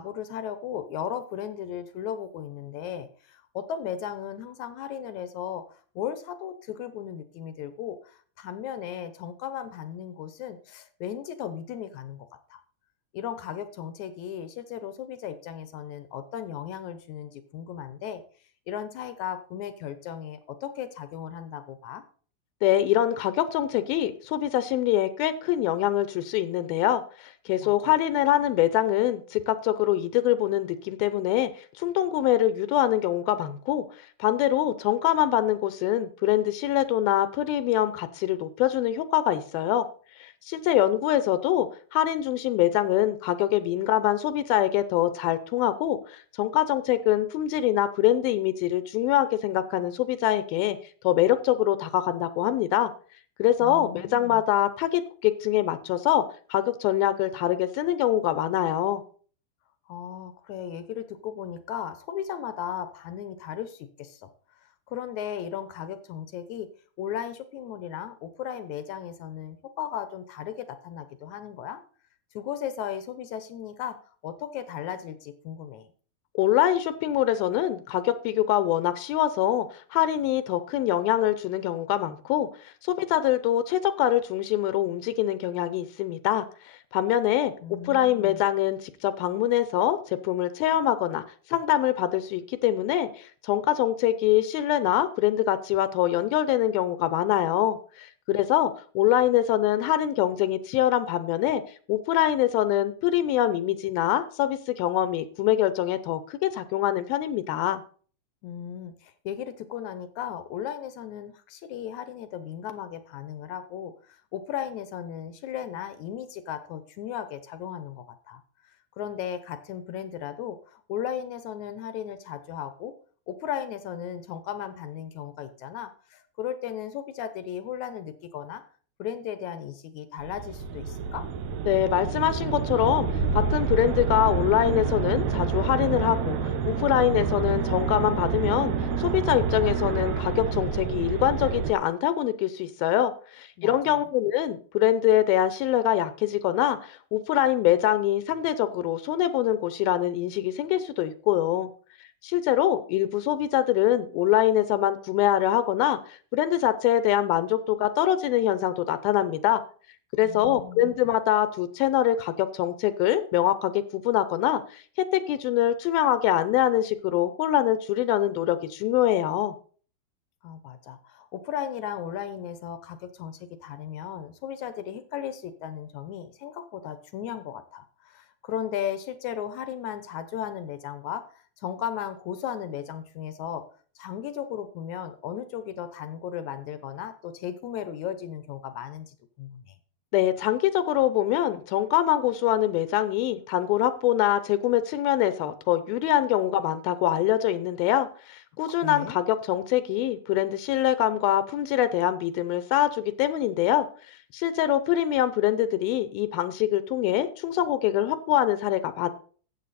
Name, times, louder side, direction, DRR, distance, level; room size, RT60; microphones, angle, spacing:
voice 1, 0.0-12.6 13.1-18.2 18.7-22.0 27.6-27.9 53.6-54.4 59.9-64.3 64.9-66.7 67.0-71.8 72.3-74.0 74.2-75.9 87.6-88.4 108.4-118.4 119.0-122.9 123.3-128.6 129.0-131.3 143.6-144.0 160.2-160.9 170.4-181.2 181.6-183.6 184.0-189.7 198.7-199.2, left 9 dB, 70° left, 11 dB, 1.9 m, -36 dB
voice 2, 22.6-31.5 31.8-33.8 34.2-39.9 40.2-50.8 51.0-52.9 53.4-56.2 56.5-59.0 76.4-79.7 79.9-82.5 82.8-90.0 90.2-91.2 91.5-101.6 101.9-107.8 131.7-133.1 133.3-151.7 152.2-159.6 160.1-164.8 165.1-169.5 190.1-203.9 204.3-209.1, left 13 dB, 85° left, 13 dB, 2.6 m, -24 dB
sound 1, 130.2-141.7, right 5 dB, 65° right, 2.1 m, -28 dB
14.0 x 8.1 x 4.2 m, 0.42 s
omnidirectional pair, 4.2 m